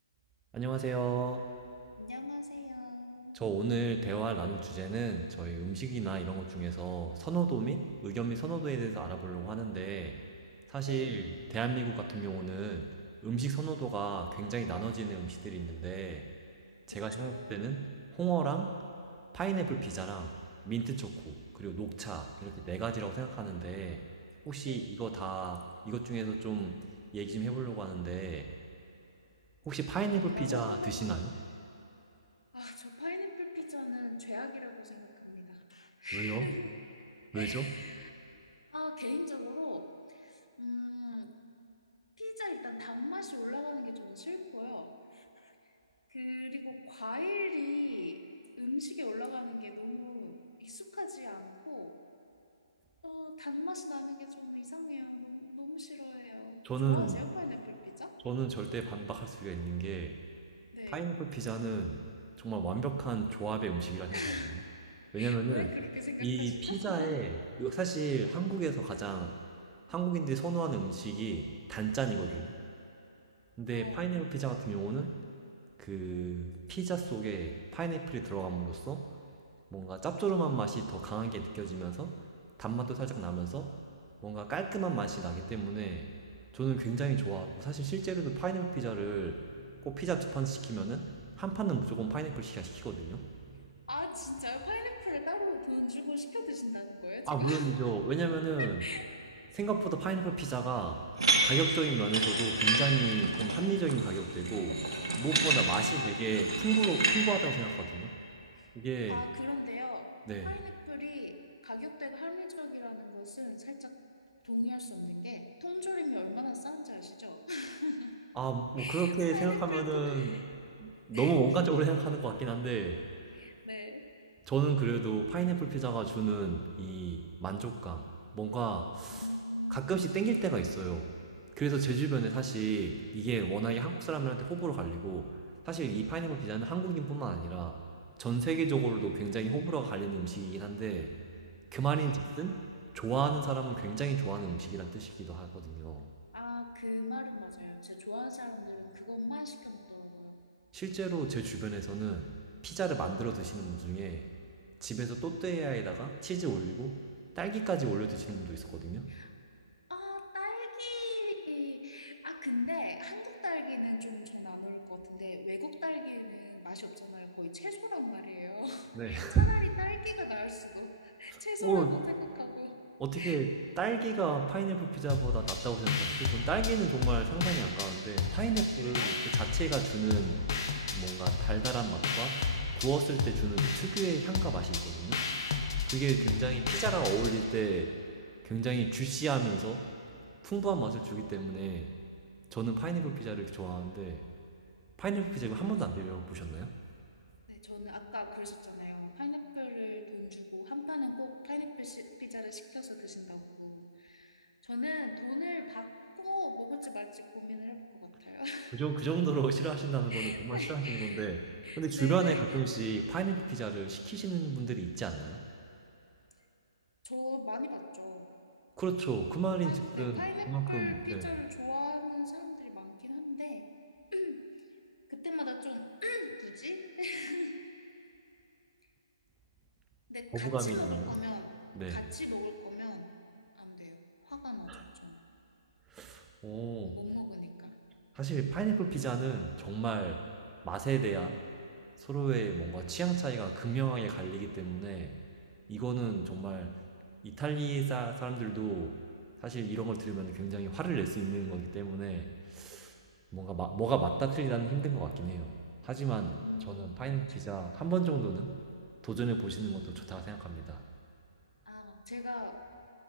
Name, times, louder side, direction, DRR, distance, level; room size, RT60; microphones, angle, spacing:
voice 1, 0.5-1.5 3.3-10.2 10.7-12.9 13.2-16.3 16.9-18.9 19.3-20.4 20.6-24.1 24.5-26.9 27.1-28.5 29.7-31.3 36.1-36.6 37.3-37.8 56.6-57.2 58.2-60.2 60.9-62.1 62.4-64.5 65.1-65.7 66.2-69.4 69.9-72.5 73.6-75.2 75.8-79.2 79.7-82.2 82.6-83.8 84.2-86.1 86.5-93.7 97.3-98.8 99.5-101.1 101.4-104.9 105.2-108.2 108.7-109.2 110.3-110.6 118.4-120.4 120.8-123.1 124.5-129.3 129.7-131.1 131.6-137.8 138.2-141.2 141.7-142.6 142.9-146.1 150.7-152.4 152.6-154.3 154.8-157.1 157.4-159.2 168.9-169.5 171.3-172.0 173.0-180.5 180.9-185.3 185.9-188.0 188.4-189.9 190.4-191.9 192.5-194.2 195.0-196.8 208.7-211.4 211.8-215.4 218.8-221.3 230.3-231.1 231.7-232.1 234.7-234.8 235.9-236.9 238.2-240.3 240.6-241.4 242.0-245.2 245.7-246.8 247.2-249.0 249.4-252.9 253.3-255.6 255.8-258.6 259.0-260.8, right 5 dB, 10° right, 5 dB, 0.8 m, -33 dB
voice 2, 2.0-3.4 10.9-11.2 16.9-17.7 24.6-24.8 30.2-31.2 32.5-36.7 37.3-38.1 38.7-41.4 42.2-45.5 46.1-48.2 48.6-52.0 53.0-58.2 60.7-61.1 64.1-64.6 65.1-67.2 72.2-72.4 73.7-74.1 93.9-97.7 98.6-99.1 105.7-106.2 108.6-108.7 109.1-110.1 110.4-113.9 114.4-118.1 118.8-120.4 121.1-121.5 123.3-124.1 129.1-129.8 133.7-133.9 141.9-142.2 146.3-150.4 159.1-159.3 159.9-172.8 173.2-173.4 178.6-179.2 186.1-186.8 195.7-195.8 197.5-208.8 210.1-211.3 211.6-212.4 217.0-218.3 219.6-223.7 224.1-224.4 225.1-227.6 230.1-231.5 231.9-235.2 236.8-237.7 256.4-257.2 261.7-262.6, left 2 dB, 85° left, 8 dB, 0.9 m, -38 dB
sound 1, 101.2-107.2, right 2 dB, 70° right, 2.1 m, -30 dB
sound 2, 175.1-175.6 175.9-177.9 178.2-179.8 180.1-187.4, left 5 dB, 45° left, 1.2 m, -32 dB
20.0 x 7.6 x 6.2 m, 3.0 s
figure-of-eight pair, 140°, 3 cm